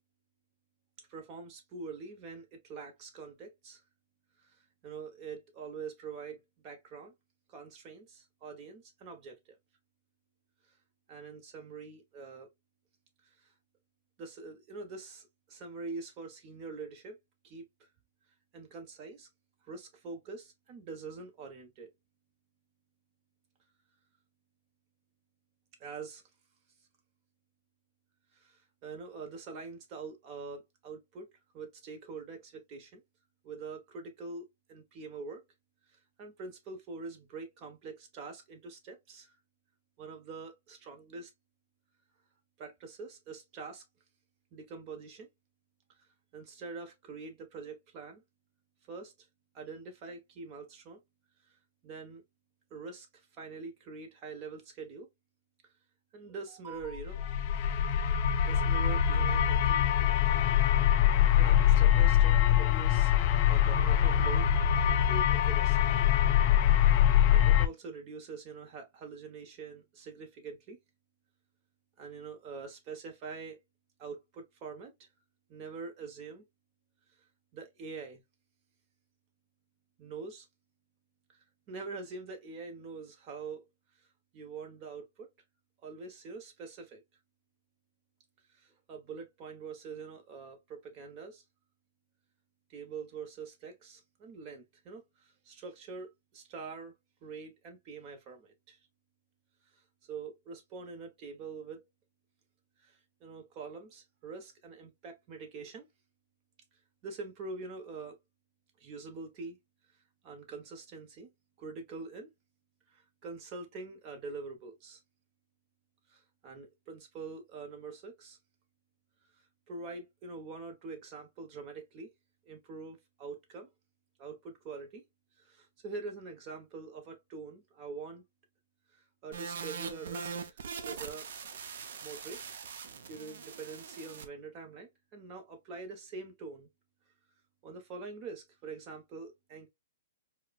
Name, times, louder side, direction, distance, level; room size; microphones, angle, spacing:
voice 1, 1.1-3.8 4.4-4.5 4.8-7.1 7.5-9.6 11.1-12.5 13.4-13.5 14.2-17.2 17.4-17.6 18.5-19.3 19.6-21.9 25.8-26.2 28.3-31.3 31.5-33.0 33.4-35.4 36.2-39.4 40.0-41.3 42.6-43.8 44.5-45.3 46.3-48.2 48.9-49.1 49.5-51.0 51.8-52.2 52.7-55.1 56.1-57.4 58.5-59.9 60.9-61.0 61.4-63.1 63.5-64.5 64.8-65.9 67.3-70.8 72.0-73.6 74.0-74.9 75.5-76.4 77.5-78.2 80.0-80.5 81.7-83.7 84.3-85.3 85.8-87.0 88.6-91.4 92.7-96.9 97.2-98.8 100.0-101.8 102.8-105.8 107.0-108.2 108.8-109.6 110.2-111.3 111.6-112.3 112.9-115.0 116.1-118.4 119.7-122.1 122.4-123.7 124.2-125.0 125.4-128.2 128.9-131.3 132.0-132.4 132.8-136.7 137.6-139.7, right 4 dB, 30° right, 1.1 m, -44 dB
sound 1, 57.0-67.7, left 10 dB, 35° left, 0.3 m, -24 dB
sound 2, 129.3-134.3, right 6 dB, 65° right, 0.6 m, -42 dB
4.6 x 2.2 x 2.4 m
hypercardioid pair, 155°, 0 cm